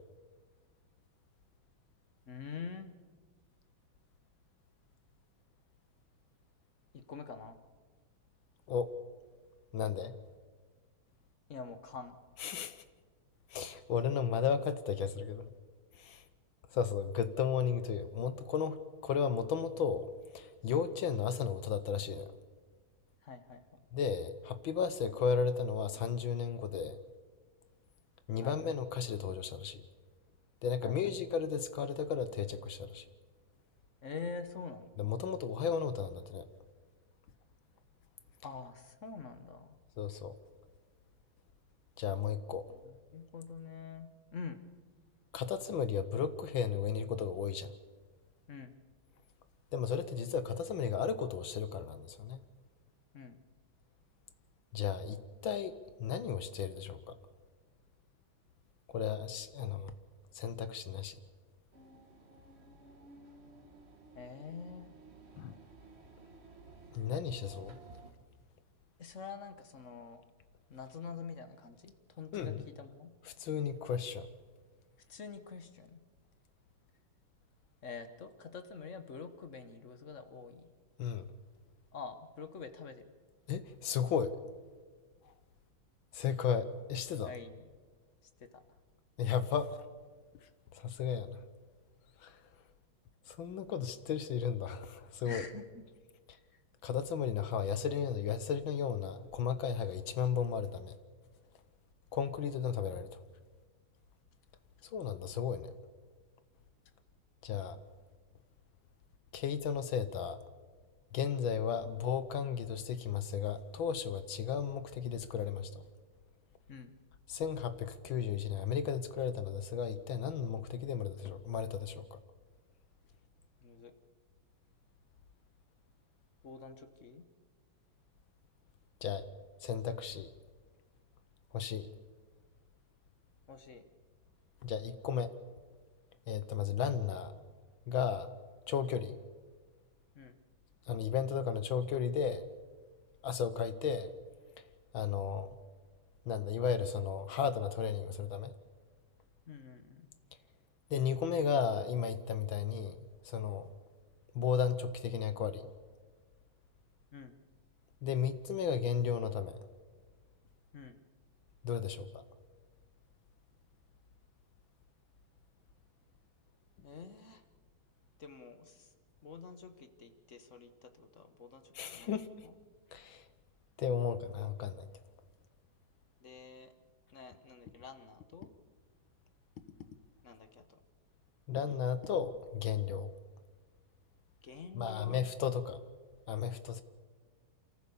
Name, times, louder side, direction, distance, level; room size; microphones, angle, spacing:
voice 1, 2.3-2.9 6.9-7.6 11.5-12.2 23.2-23.8 28.4-28.7 30.8-31.1 34.0-34.9 38.4-39.8 42.8-44.6 48.5-48.7 53.1-53.4 59.6-59.8 64.1-64.9 69.0-70.2 70.7-73.1 75.1-76.0 77.8-80.7 81.9-83.1 87.2-87.6 88.4-88.5 95.2-95.8 116.7-116.9 123.6-123.9 126.4-127.2 133.5-133.8 140.1-140.4 149.5-150.1 157.1-157.4 160.7-161.0 166.8-167.4 168.2-168.9 169.2-172.1 172.4-172.5 176.2-176.7 177.1-178.5 180.2-180.8 184.4-185.2, left 5 dB, 45° left, 1.1 m, -46 dB
voice 2, 9.7-10.1 12.4-12.8 13.5-15.5 15.9-16.2 16.7-18.8 19.0-22.3 23.9-27.0 28.3-29.8 30.6-33.0 35.0-36.5 40.0-40.3 42.0-42.6 45.3-47.7 49.7-52.4 54.7-55.7 56.0-57.2 58.9-59.9 60.3-61.2 65.4-65.5 66.9-67.8 72.3-72.6 73.2-74.3 81.0-81.3 83.5-84.3 85.2-85.3 86.1-87.4 89.2-89.8 90.7-91.4 92.2-92.4 93.3-95.4 96.3-96.4 96.8-100.9 102.1-103.1 104.8-105.7 107.4-107.8 109.3-110.4 111.1-115.8 117.3-122.2 129.0-129.3 129.6-130.3 131.5-131.9 134.6-135.3 136.3-137.4 137.9-138.3 138.7-139.2 140.8-142.5 143.2-144.1 144.9-145.5 146.3-148.5 150.9-153.7 154.3-155.7 158.0-159.6 161.6-162.2 171.7-172.3 172.9-173.3 173.8-174.9 181.5-183.2 184.7-185.8 186.3-186.8, left 7 dB, 70° left, 1.5 m, -34 dB
sound 1, 61.7-68.1, right 3 dB, 30° right, 1.7 m, -56 dB
27.5 x 14.0 x 7.0 m
omnidirectional pair, 2.4 m